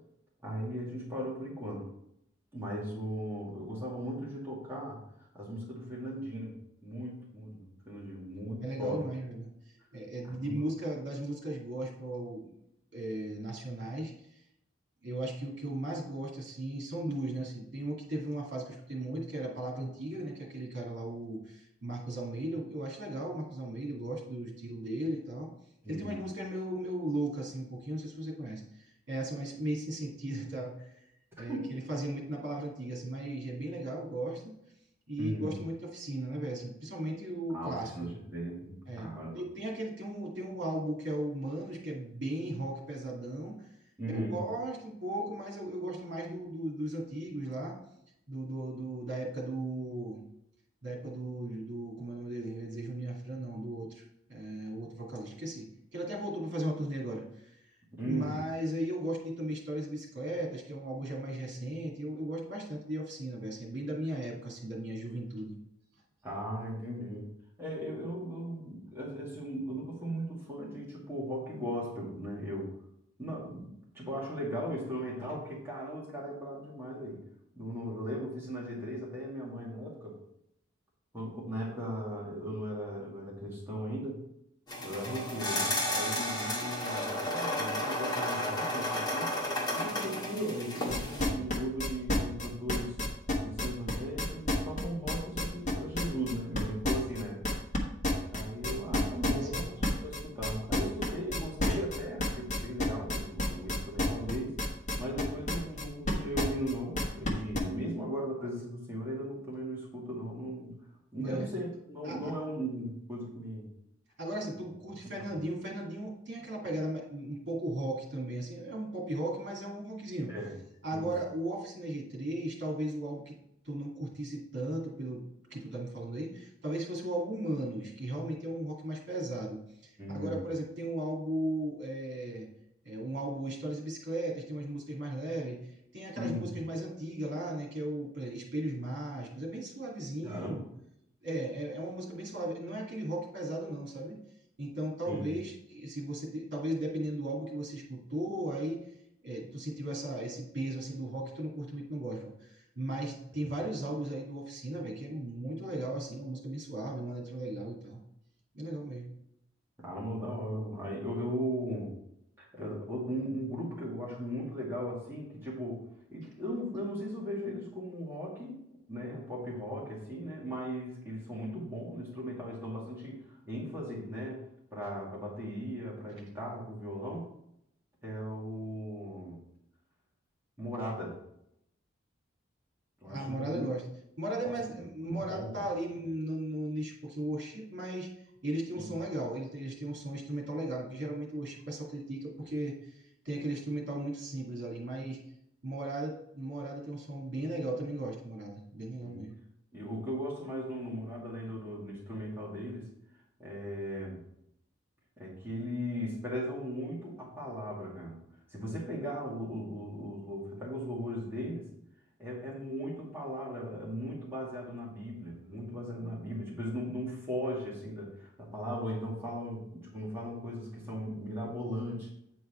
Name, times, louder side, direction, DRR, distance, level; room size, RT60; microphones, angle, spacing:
voice 1, 0.4-1.8 2.5-9.0 10.2-10.6 25.8-26.1 31.4-31.7 35.2-35.6 37.5-39.3 44.0-44.4 57.9-58.4 66.2-67.3 67.6-72.7 73.2-73.7 73.9-77.2 77.6-80.2 81.1-84.2 84.8-89.3 89.7-93.0 93.4-97.4 98.3-104.6 105.0-110.7 111.1-113.7 115.0-115.3 120.3-120.5 120.9-121.1 130.0-130.4 136.2-136.6 140.2-140.6 145.1-145.3 159.8-161.9 162.4-165.8 166.1-168.6 168.9-174.4 174.7-177.3 178.0-179.4 180.6-181.2 183.0-183.7 184.4-184.5 185.0-185.7 188.8-188.9 199.0-199.2 199.7-202.9 203.4-204.2 205.2-208.2 208.5-211.7 212.2-222.1, equal, 15° right, -5 dB, 2.3 m, -38 dB
voice 2, 8.6-9.5 9.9-12.5 12.9-14.1 15.0-25.5 25.9-30.9 31.4-34.5 35.1-38.1 38.9-43.7 44.1-47.8 48.3-50.2 50.8-54.0 54.3-57.5 58.0-65.6 99.4-99.7 111.2-111.5 112.0-112.2 114.2-120.3 120.8-123.4 123.6-125.2 125.5-132.5 132.8-135.7 135.9-140.6 141.2-144.2 144.6-148.8 149.2-158.0 158.5-159.1 183.1-183.8 184.2-188.1 188.4-192.8 193.2-195.2 195.6-199.3, right 1 dB, 70° right, -2 dB, 2.4 m, -36 dB
sound 1, 84.7-91.3, left 1 dB, 25° left, 1.9 m, -33 dB
sound 2, 90.9-97.8 98.0-107.6, left 1 dB, 40° left, 1.4 m, -30 dB
9.2 x 4.6 x 4.5 m, 0.76 s
head